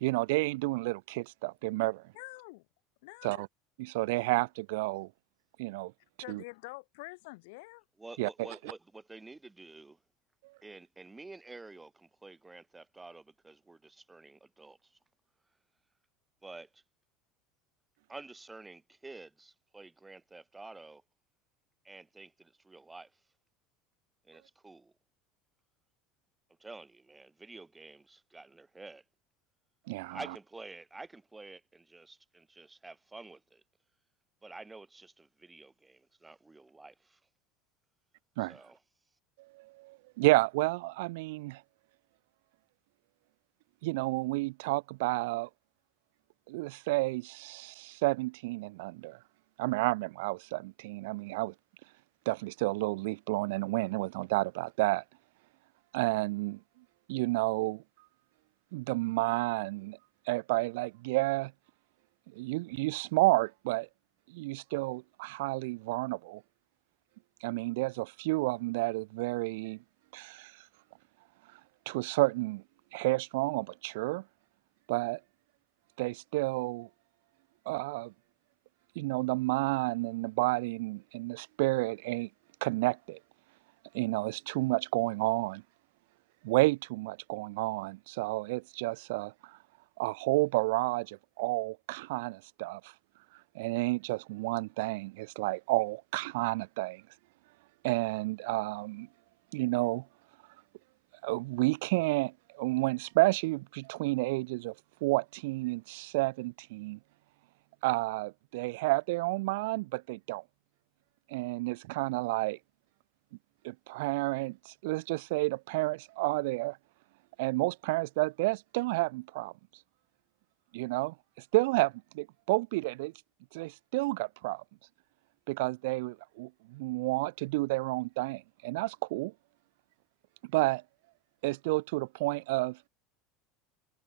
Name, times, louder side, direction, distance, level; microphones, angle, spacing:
voice 1, 0.0-2.0 3.2-3.5 3.8-5.1 5.6-5.9 6.3-6.4 8.2-8.5 29.9-30.2 38.4-38.6 39.5-41.6 43.8-45.5 46.5-49.2 49.6-51.5 52.3-55.0 55.9-56.6 57.1-57.8 58.7-60.0 60.3-61.5 62.3-63.9 64.3-66.4 67.4-69.8 70.1-70.5 71.9-72.6 72.9-74.2 74.9-75.2 76.0-76.9 77.7-78.1 79.0-82.3 82.6-83.2 83.9-85.6 86.4-89.6 90.0-92.9 93.5-97.0 97.8-99.1 99.5-100.1 101.2-104.7 105.0-107.0 107.8-110.4 111.3-112.6 113.6-116.8 117.4-119.5 120.7-123.1 123.5-124.6 125.5-129.3 130.5-130.8 131.4-132.8, right 22 dB, 80° right, 0.6 m, -30 dB
voice 2, 2.1-2.7 3.0-3.4 6.2-7.8, left 24 dB, 80° left, 4.2 m, -46 dB
voice 3, 8.0-10.0 10.6-15.0 16.4-16.8 18.1-21.0 21.8-23.1 24.2-24.9 26.6-29.0 30.1-33.6 34.4-37.2 38.4-38.8, right 3 dB, 10° right, 2.8 m, -50 dB
supercardioid pair, 120°, 0 cm